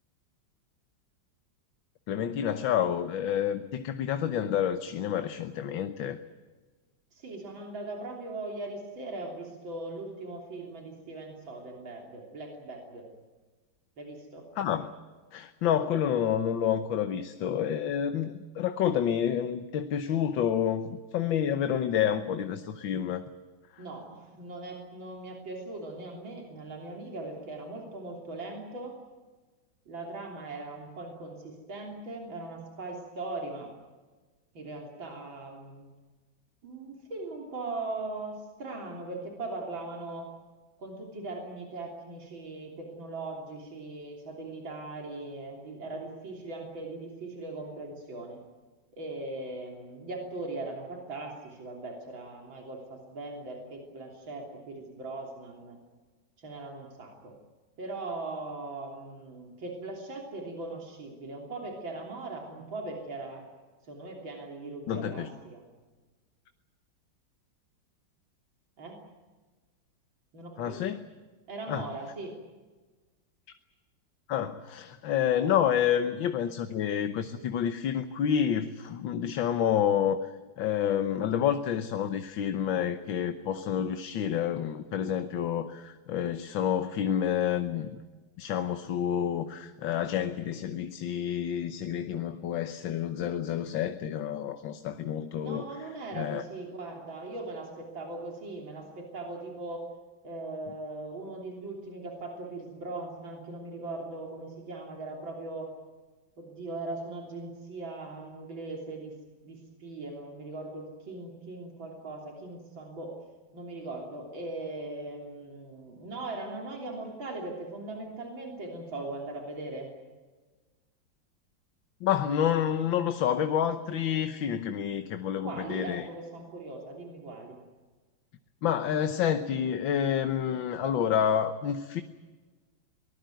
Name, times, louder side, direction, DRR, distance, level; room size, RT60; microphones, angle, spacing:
voice 1, 2.1-6.2 14.6-15.0 15.3-23.2 64.9-65.3 70.6-71.1 71.7-71.9 74.3-80.3 80.6-88.0 88.4-95.6 96.1-96.4 122.0-126.1 128.6-132.0, left 9 dB, 80° left, 9 dB, 1.8 m, -29 dB
voice 2, 7.1-13.1 14.0-14.5 23.8-29.0 29.9-33.7 34.5-35.9 36.6-40.3 40.8-48.4 48.9-55.8 56.4-57.3 57.8-63.4 63.9-65.6 68.8-69.0 70.3-70.9 71.5-72.4 95.4-99.9 100.2-105.7 106.4-109.2 109.4-113.1 113.5-119.9 125.4-127.6, right 2 dB, 90° right, 1 dB, 4.0 m, -39 dB
23.5 x 20.0 x 9.2 m, 1.3 s
omnidirectional pair, 2.1 m